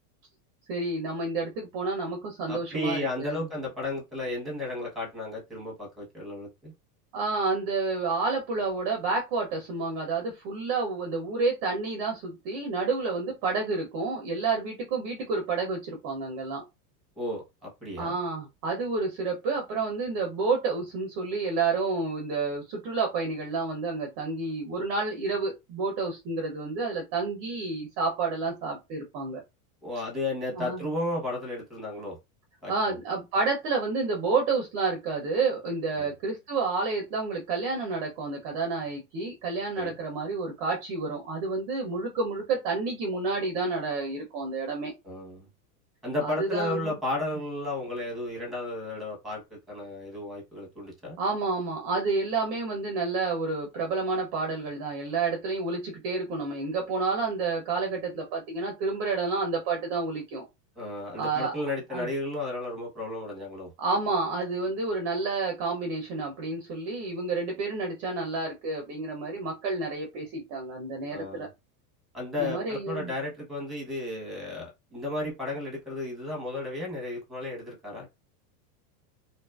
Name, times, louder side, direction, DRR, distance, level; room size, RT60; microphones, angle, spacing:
voice 1, 0.7-3.4 7.1-16.6 18.0-29.4 30.6-30.8 32.7-45.0 46.2-47.0 51.2-60.4 61.2-61.5 61.9-62.1 63.8-71.5 72.4-73.1, right 3 dB, 30° right, 2 dB, 0.4 m, -30 dB
voice 2, 2.5-6.7 17.2-18.2 29.8-32.2 32.6-33.0 36.0-36.1 39.7-39.9 45.0-45.5 46.0-51.2 60.8-63.7 71.1-71.5 72.1-78.1, left 2 dB, ahead, -2 dB, 0.7 m, -33 dB
2.5 x 2.4 x 2.2 m, 0.23 s
supercardioid pair, 155°, 47 cm